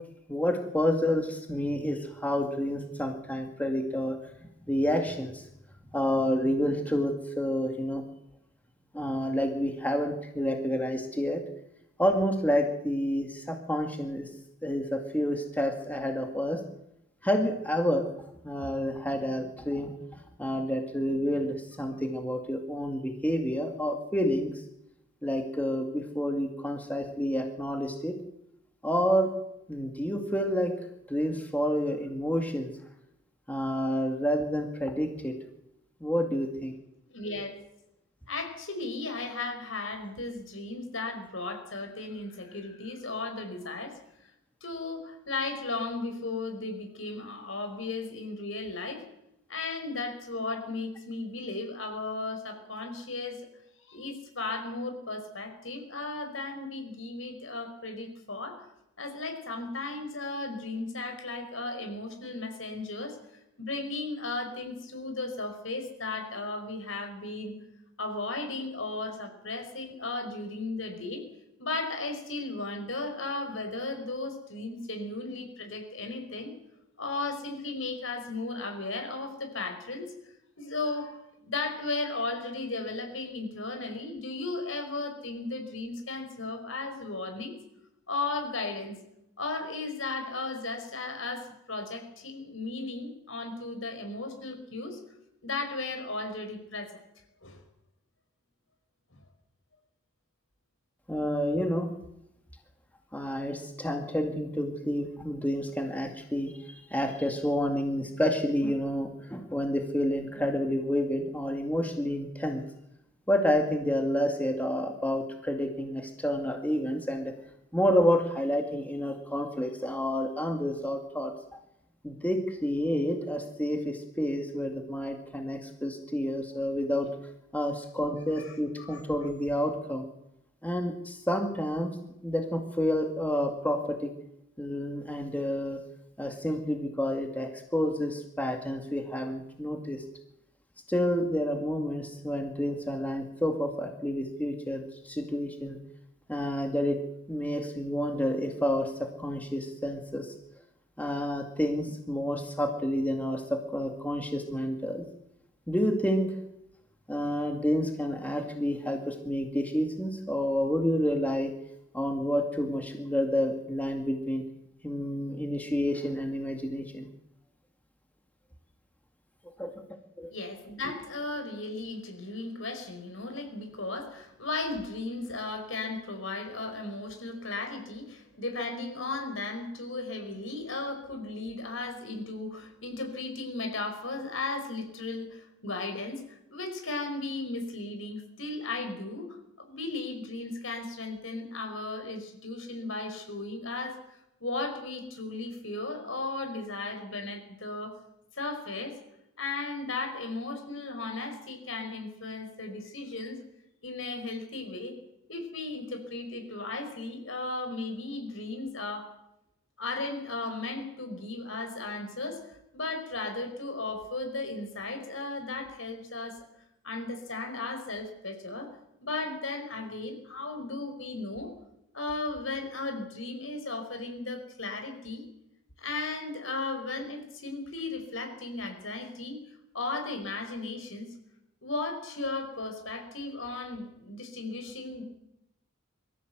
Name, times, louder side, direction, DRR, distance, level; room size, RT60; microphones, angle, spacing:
voice 1, 0.3-5.5 5.9-8.1 8.9-11.4 12.0-14.3 14.6-16.6 17.2-18.1 18.4-24.5 25.2-28.2 28.8-29.3 29.7-30.7 31.1-32.7 33.5-35.4 36.0-36.7 101.1-101.9 103.1-112.6 113.3-117.3 117.7-121.3 122.0-127.1 127.5-130.1 130.6-132.0 132.2-134.1 134.6-135.8 136.2-140.0 140.9-145.8 146.3-147.0 147.3-150.3 151.0-155.0 155.7-156.4 157.1-161.5 161.9-164.4 164.8-167.1 169.6-169.7 170.2-170.3, equal, 10° left, 3 dB, 2.1 m, -29 dB
voice 2, 37.1-37.5 38.3-43.9 44.6-49.0 49.5-53.5 53.9-58.7 59.0-63.2 63.6-67.6 68.0-71.2 71.6-76.5 77.0-80.1 80.6-87.6 88.1-89.0 89.4-95.0 95.4-96.9 97.4-97.6 99.1-99.2 128.4-129.0 170.3-194.0 194.4-198.0 198.3-199.0 199.4-203.4 203.8-204.9 205.3-209.1 209.8-212.4 212.7-216.5 216.8-218.7 219.0-221.5 221.9-225.2 225.8-229.4 229.7-231.1 231.6-235.0, left 3 dB, 75° left, 5 dB, 5.1 m, -35 dB
24.0 x 14.5 x 8.0 m, 0.83 s
head